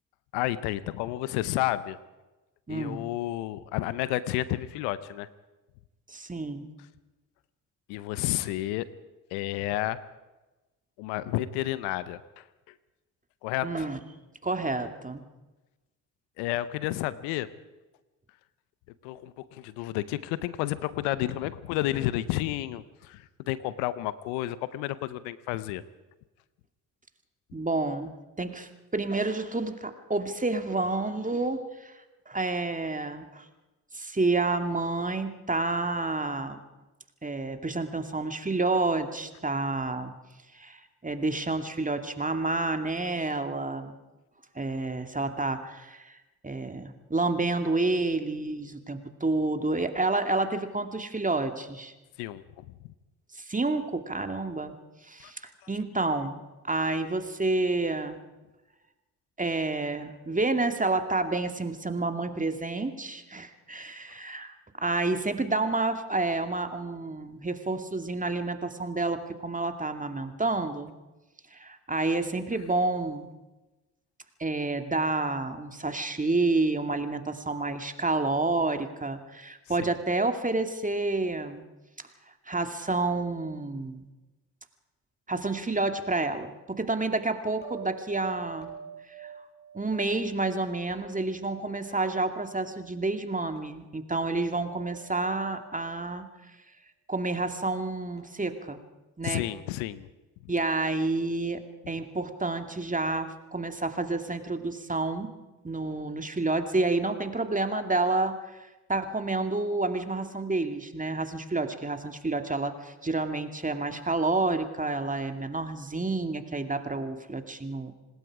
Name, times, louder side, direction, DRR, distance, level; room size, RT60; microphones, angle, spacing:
voice 1, 0.3-2.0 2.7-5.3 7.9-8.9 9.3-10.0 11.0-12.4 13.4-13.9 16.4-17.5 19.0-25.8 52.2-52.6 55.2-55.3 99.2-100.1, left 15 dB, 80° left, 16 dB, 0.9 m, -31 dB
voice 2, 2.7-3.0 6.1-6.7 13.6-14.0 14.4-15.2 27.5-31.9 32.3-33.4 33.9-36.6 37.2-40.1 40.5-43.9 44.5-46.2 46.4-51.9 53.3-54.7 55.1-56.4 56.7-58.2 59.4-70.9 71.5-73.3 74.4-81.6 82.5-84.1 85.3-88.7 89.2-89.3 89.7-96.3 97.1-98.8 99.2-99.4 100.5-105.3 105.6-108.4 108.9-117.9, right 2 dB, 20° right, 7 dB, 2.4 m, -29 dB
sound 1, 87.6-90.1 90.9-91.6 91.9-92.3 93.6-93.7 94.5-95.8 97.2-98.3, right 6 dB, 25° left, 7.6 m, -46 dB
26.5 x 19.5 x 4.9 m, 1.1 s
hypercardioid pair, 50°, 40 cm